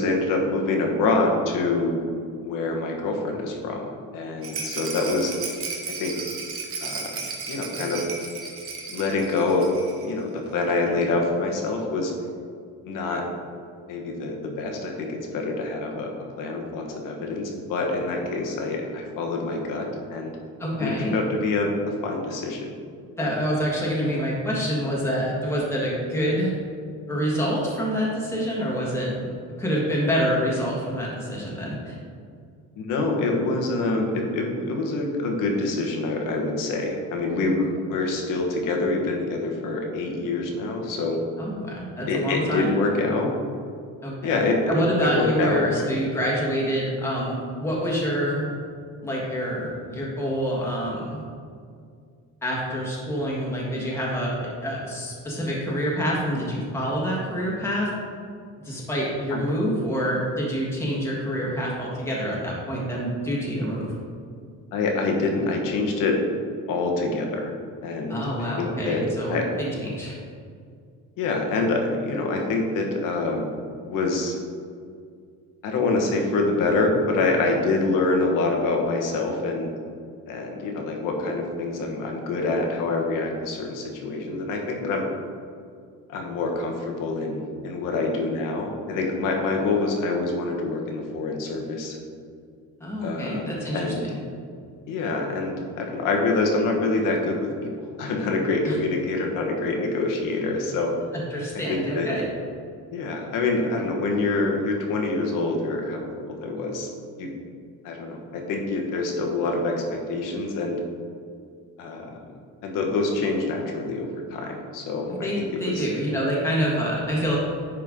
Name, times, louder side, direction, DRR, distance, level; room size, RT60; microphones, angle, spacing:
voice 1, 0.0-2.1 2.4-5.3 5.9-6.3 6.8-7.2 7.5-8.0 8.9-9.7 10.0-12.1 12.9-13.3 13.9-16.1 16.4-20.4 20.8-22.7 23.2-23.4 32.8-37.6 37.9-41.2 42.1-43.3 44.2-45.8 59.3-59.5 64.7-66.2 66.7-67.5 67.8-68.2 68.6-69.5 71.2-73.5 73.8-74.4 75.6-79.7 80.3-85.1 86.1-92.0 93.0-94.0 94.9-97.7 98.0-100.9 101.7-102.1 102.9-106.9 107.2-107.3 107.8-110.8 111.8-112.2 112.6-115.9, left 3 dB, 75° left, 1 dB, 1.4 m, -26 dB
Rattle, 4.4-10.1 10.4-10.5 10.7-10.8, right 4 dB, 45° right, 1.1 m, -34 dB
voice 2, 20.6-21.1 23.2-26.5 27.1-29.3 29.6-32.0 41.4-42.7 44.0-44.4 44.7-48.5 49.0-51.2 52.4-57.9 58.6-63.9 68.1-70.2 92.8-94.2 98.6-98.7 101.3-102.2 115.2-117.4, equal, 10° left, -5 dB, 1.5 m, -27 dB
10.0 x 4.6 x 3.7 m, 2.2 s
cardioid pair, 150°, 32 cm